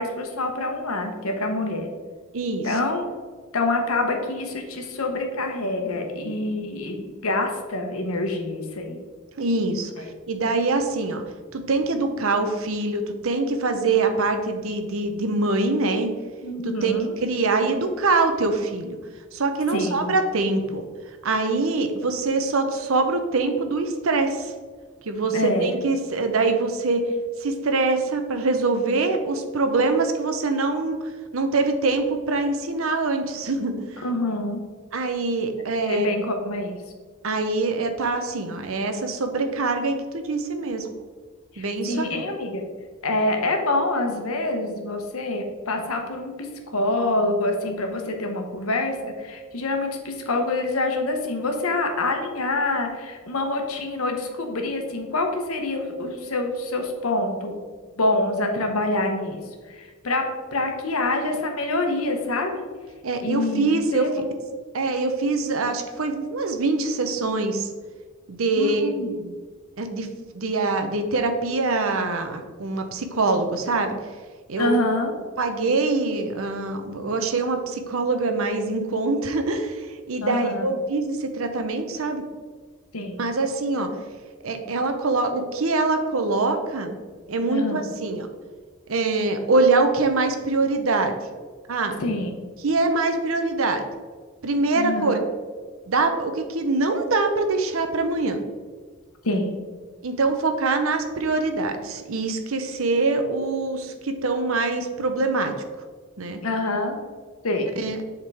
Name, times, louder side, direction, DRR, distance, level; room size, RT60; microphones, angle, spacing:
voice 1, 0.0-1.9 2.6-3.0 3.5-9.0 16.4-17.1 19.7-20.1 25.2-25.7 34.0-34.6 35.8-36.8 41.5-42.6 43.0-57.6 58.0-59.4 59.7-60.2 60.5-62.6 63.2-64.3 68.6-69.1 74.6-75.1 80.2-80.7 82.9-83.2 87.5-88.0 92.0-92.4 94.7-95.2 99.2-99.6 106.4-106.9 107.4-107.7, left 2 dB, 85° left, 3 dB, 1.0 m, -26 dB
voice 2, 2.3-2.8 9.4-9.9 10.3-11.2 11.5-16.1 16.6-16.9 17.2-19.0 19.3-20.8 21.2-24.5 25.0-27.0 27.4-31.0 31.3-33.8 34.9-36.1 37.2-40.9 41.6-42.1 63.0-64.1 64.7-67.7 68.3-69.3 69.8-70.1 70.3-74.0 74.5-74.8 75.4-82.2 83.2-83.9 84.4-87.0 87.3-88.3 88.9-91.1 91.7-92.1 92.6-93.8 94.4-95.2 95.9-98.4 100.0-105.5 106.2-106.4 107.8-108.0, right 3 dB, 75° right, 6 dB, 0.8 m, -24 dB
7.2 x 3.7 x 4.8 m, 1.5 s
head